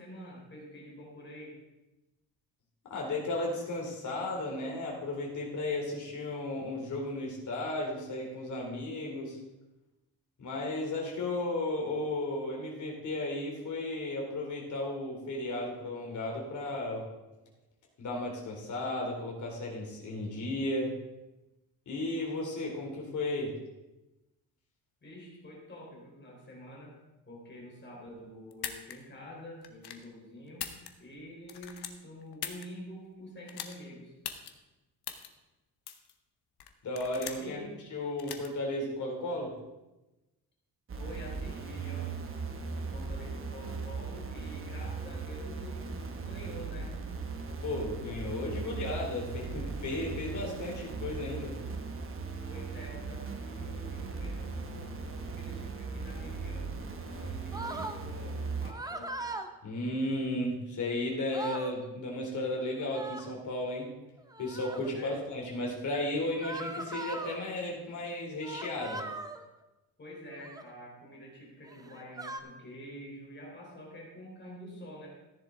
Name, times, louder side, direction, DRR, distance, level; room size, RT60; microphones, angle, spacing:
voice 1, 0.0-1.5 25.0-26.9 27.3-30.7 31.0-34.1 37.4-37.8 41.0-42.1 42.9-45.9 46.2-46.9 52.5-56.7 57.0-59.3 64.9-65.1 70.0-75.1, equal, 25° left, -3 dB, 3.8 m, -47 dB
voice 2, 2.9-9.4 10.4-17.1 18.0-20.9 21.9-23.5 36.8-37.6 37.9-39.5 47.6-51.5 59.6-63.9 64.4-69.0, left 2 dB, 45° left, -1 dB, 2.9 m, -34 dB
sound 1, 28.5-28.9 29.6-30.0 30.5-31.2 31.5-32.6 33.5-33.7 34.2-34.5 35.0-35.3 35.9-36.1 36.6-37.5 38.2-38.5, left 9 dB, 70° left, 1.1 m, -40 dB
sound 2, 40.9-58.7, right 4 dB, 30° right, 1.0 m, -38 dB
sound 3, 57.5-58.0 58.7-59.5 60.8-60.9 61.2-61.8 62.8-63.4 64.3-64.9 66.4-67.4 68.4-69.4 70.3-70.7 71.6-72.4, right 2 dB, 10° right, 0.5 m, -39 dB
14.0 x 10.5 x 3.7 m, 1.0 s
wide cardioid pair, 175°, 40 cm